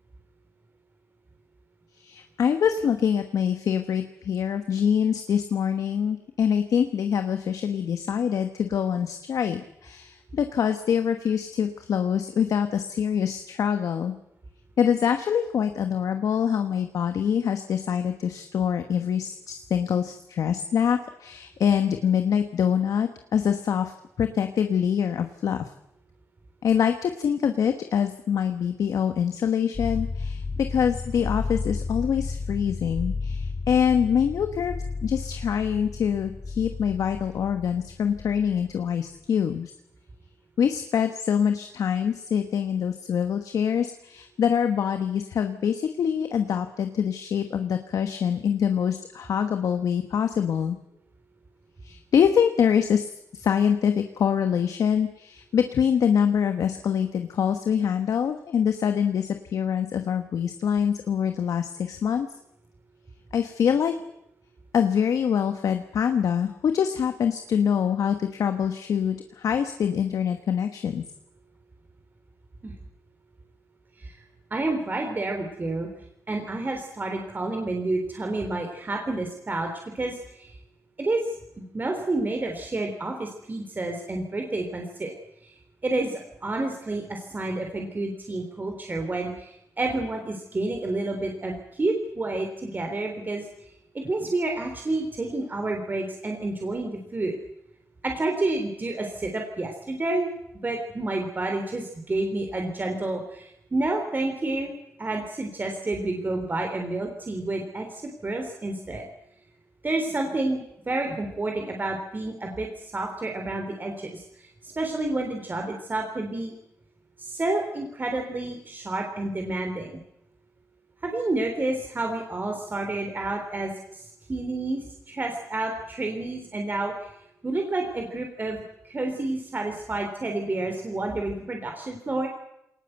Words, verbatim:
I was looking at my favorite pair of jeans this morning, and I think they have officially decided to go on strike because they refuse to close without a serious struggle. It is actually quite adorable how my body has decided to store every s- single stress snack and midnight donut as a soft protective layer of fluff. I like to think of it as my B P O insulation because the office is always freezing and my new curves just trying to keep my vital organs from turning into ice cubes. We spent so much time sitting in those swivel chairs that our bodies have basically adapted to the shape of the cushion in the most huggable way possible. Do you think there is a s- scientific correlation between the number of escalated calls we handle and the sudden disappearance of our waistlines over the last six months? I feel like a very well fed panda who just happens to know how to troubleshoot high speed internet connections. I am right there with you, and I have started calling my new tummy my happiness pouch because it is mostly made of shared office pizzas and birthday pancit. It is honestly a sign of a good team culture when everyone is gaining a little bit of cute weight together because it means we are actually taking our breaks and enjoying the food. I tried to do a sit up yesterday, but my body just gave me a gentle no thank you and suggested we go buy a milk tea with extra pearls instead. There's something very comforting about being a bit softer around the edges, especially when the job itself can be so incredibly sharp and demanding. Have you noticed how we all started out as skinny, stressed out trainees and now we look like a group of cozy, satisfied teddy bears wandering the production floor?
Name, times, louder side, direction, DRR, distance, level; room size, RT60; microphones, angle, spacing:
voice 1, 2.0-14.1 14.8-23.9 24.2-25.7 26.6-30.4 30.7-34.7 35.0-39.7 40.6-50.8 51.8-62.3 63.3-63.9 64.7-71.0, left 8 dB, 80° left, 7 dB, 1.2 m, -25 dB
sound 1, 29.7-38.9, left 4 dB, 35° left, 1.9 m, -33 dB
voice 2, 74.5-75.9 76.3-79.7 79.9-80.6 81.0-85.2 85.4-85.5 85.8-93.5 93.9-97.4 98.0-100.3 100.6-104.7 105.0-109.1 109.8-116.5 117.2-120.0 121.0-127.1 127.4-132.3, right 2 dB, 35° right, 3 dB, 3.7 m, -29 dB
22.0 x 19.5 x 8.1 m, 0.80 s
cardioid pair, 80°, 6 cm